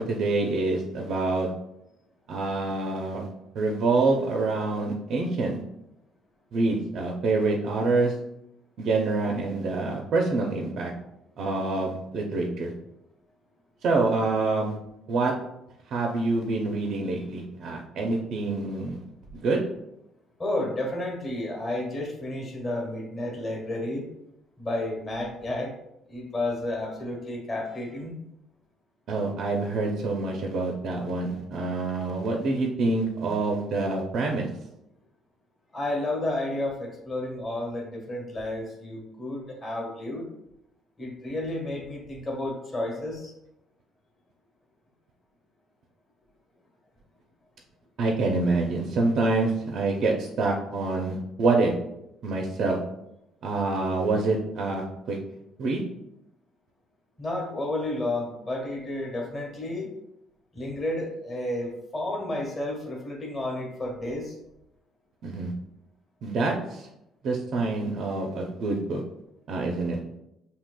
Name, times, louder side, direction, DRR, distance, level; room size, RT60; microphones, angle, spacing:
voice 1, 0.0-1.5 2.3-3.3 3.5-5.6 6.5-8.1 8.8-10.9 11.4-12.7 13.8-14.8 15.1-15.3 15.9-19.0 19.3-19.6 29.1-34.5 48.0-51.7 52.2-52.8 53.4-55.2 55.6-55.8 65.2-65.5 66.2-66.9 67.2-69.0 69.5-70.0, right 3 dB, 50° right, 1 dB, 0.5 m, -26 dB
voice 2, 20.4-24.1 24.6-25.7 26.1-28.1 35.7-40.3 41.0-43.3 57.2-59.9 60.5-64.3, left 1 dB, 20° left, -1 dB, 1.2 m, -31 dB
7.2 x 2.8 x 2.2 m, 0.84 s
cardioid pair, 170°, 0 cm